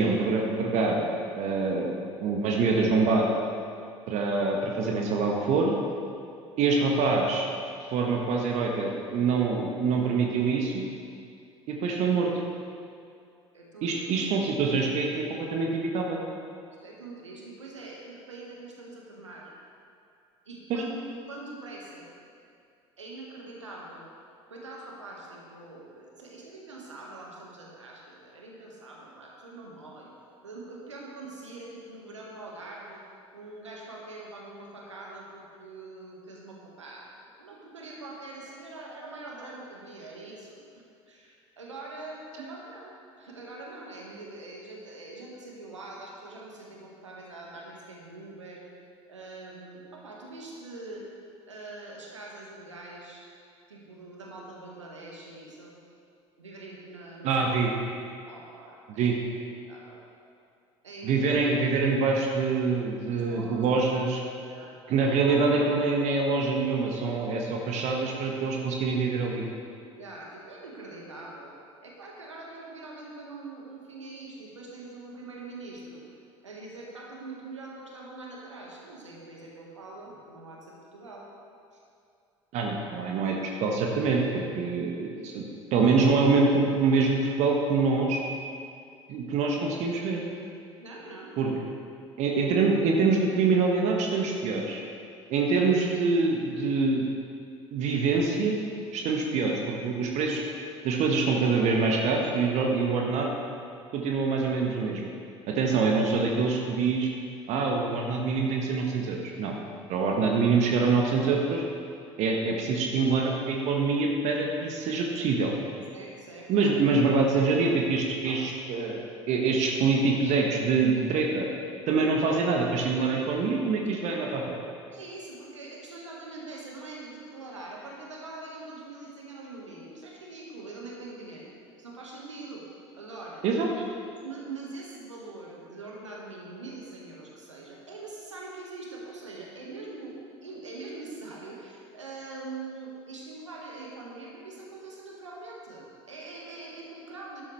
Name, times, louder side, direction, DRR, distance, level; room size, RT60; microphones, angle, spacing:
voice 1, 0.0-1.9 2.2-3.3 4.1-5.7 6.6-7.5 7.9-10.8 11.7-12.3 13.8-16.2 20.7-20.8 57.2-57.7 58.9-59.1 61.0-64.2 64.9-69.4 82.5-85.4 85.7-88.2 89.1-90.2 91.4-91.5 92.2-94.8 95.3-97.1 97.7-98.6 98.9-100.4 100.8-103.3 103.9-105.1 105.5-107.1 107.5-109.6 109.9-111.6 112.2-115.5 116.5-121.5 121.9-124.6 133.4-133.7, right 4 dB, 50° right, 0 dB, 1.3 m, -25 dB
voice 2, 13.5-14.1 16.8-19.5 20.4-20.9 21.2-22.1 23.0-24.1 24.5-30.1 30.4-33.0 33.3-40.6 41.1-48.6 49.1-51.1 51.5-53.2 53.7-55.7 56.4-57.5 58.2-59.1 59.7-60.0 60.8-61.2 63.1-63.9 64.4-64.7 69.9-71.5 71.8-76.0 76.4-81.3 81.7-81.8 90.8-91.6 115.9-117.0 118.2-118.4 124.9-132.6 132.9-133.4 134.1-140.2 140.4-147.4, right 3 dB, 80° right, -2 dB, 1.7 m, -43 dB
12.5 x 11.5 x 3.3 m, 2.4 s
figure-of-eight pair, 65°, 15 cm